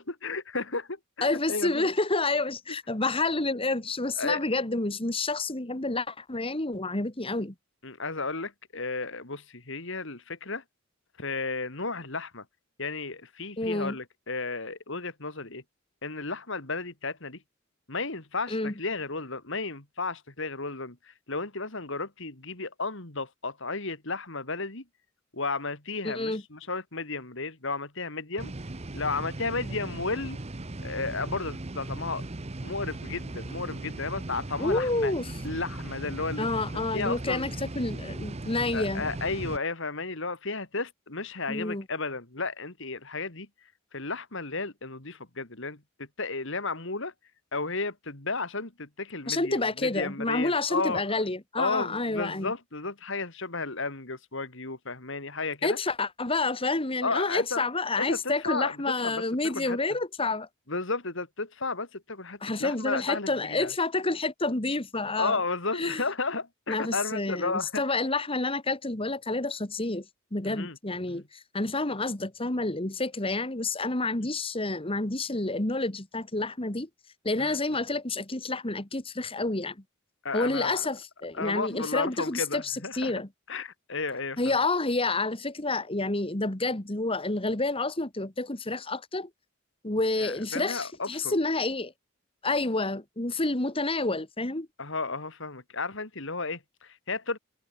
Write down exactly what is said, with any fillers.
اي بس ايوه ب... ايوه مش بحلل القرش، بس لا أي- بجد مش مش شخص بيحب اللحمه يعني، وعجبتني قوي. م، عايز اقول لك بصي، هي الفكره في نوع اللحمه. يعني في في هقول امم. لك وجهه نظري ايه، ان اللحمه البلدي بتاعتنا دي ما ينفعش امم. تاكليها غير ولدن، ما ينفعش تاكليها غير ولدن. لو انت مثلا جربتي تجيبي انضف قطعيه لحمه بلدي وعملتيها، امم. مش مش هقولك ميديوم رير، لو عملتيها ميديوم، لو عملتيها ميديوم ويل، برضه هتطلع طعمها مقرف جدا، مقرف جدا. هي بس طعمها لحمه، اوف. اللحمه ده اللي هو اللي اه اه، اللي فيها هو اصلا. كأنك تاكل آه، نية. آه، ايوه ايوه فاهماني، اللي هو فيها تيست مش هيعجبك امم. ابدا. لا انت ايه الحاجات دي في اللحمه اللي هي النظيفه بجد، اللي انت تتقي اللي هي معموله، او هي بتتباع عشان تتاكل عشان تبقى ميديوم كده ميديوم معمولة، رير. عشان تبقى اه غالية. اه اه اه، ايوه ايوه. بالظبط بالظبط، حاجه شبه الانجس واجيو، فاهماني، حاجه كده. ادفع بقى، فاهم يعني؟ اه اه ادفع انت بقى، انت عايز تاكل بتدفع لحمة بتدفع بس بتاكل ميديوم رير، حته. ادفع بقى. بالظبط انت بتدفع بس بتاكل حته حرفيا لحمه بتاكل تحلف حتة، بيها. ادفع تاكل حتة نظيفة. اه اه. بالظبط. لا بس، عارف انت اللي هو. بس طبق اللحمة اللي انا اكلته اللي بقولك عليه ده خطير بجد مهم، يعني. مهم. انا فاهمة قصدك، فاهمة الفكرة يعني، بس انا ما عنديش ما عنديش النولج بتاعت اللحمة دي، لان انا مم. زي ما قلت لك مش اكلة لحمة، انا اكلة فراخ قوي يعني. هو انا للاسف انا يعني معظم اللي الفراخ اعرفهم بتاخد كده. ستيبس كتيرة. ايوه ايوه هي فاهم. اه هي على فكرة يعني، ده بجد هو الغالبية العظمى بتبقى بتاكل فراخ اكتر. آه، لانها والفراخ تحس ابسط. انها ايه، ايوه، وفي المتناول، فاهم. اهو اهو فاهمك، عارفه انت اللي هو ايه، هي بتر...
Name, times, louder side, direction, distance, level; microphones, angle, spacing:
voice 1, 0.0-1.9 4.2-4.4 7.8-10.6 11.2-12.4 12.8-15.6 16.0-17.4 17.9-24.8 25.3-28.5 28.9-30.4 30.8-32.2 32.6-35.1 35.4-36.5 36.7-37.5 38.7-43.5 43.9-47.1 47.5-51.0 51.6-55.8 57.0-57.6 58.0-58.7 59.0-59.8 60.7-63.7 65.2-67.8 70.4-70.8 71.1-71.2 77.4-77.6 80.2-80.8 81.3-83.1 83.5-84.6 90.2-91.3 94.8-97.4, left 3 dB, 65° left, 3.4 m, -33 dB
voice 2, 1.2-7.5 13.6-14.0 18.5-18.7 26.0-26.4 34.6-35.3 36.4-39.1 41.5-41.8 49.3-52.5 55.6-60.5 62.4-65.4 65.8-66.0 66.7-70.1 70.3-76.9 77.2-79.8 80.3-83.3 84.4-89.3 89.8-91.9 92.4-94.7, left 2 dB, 25° left, 2.0 m, -29 dB
sound 1, 28.4-39.6, right 2 dB, 30° right, 0.9 m, -38 dB
head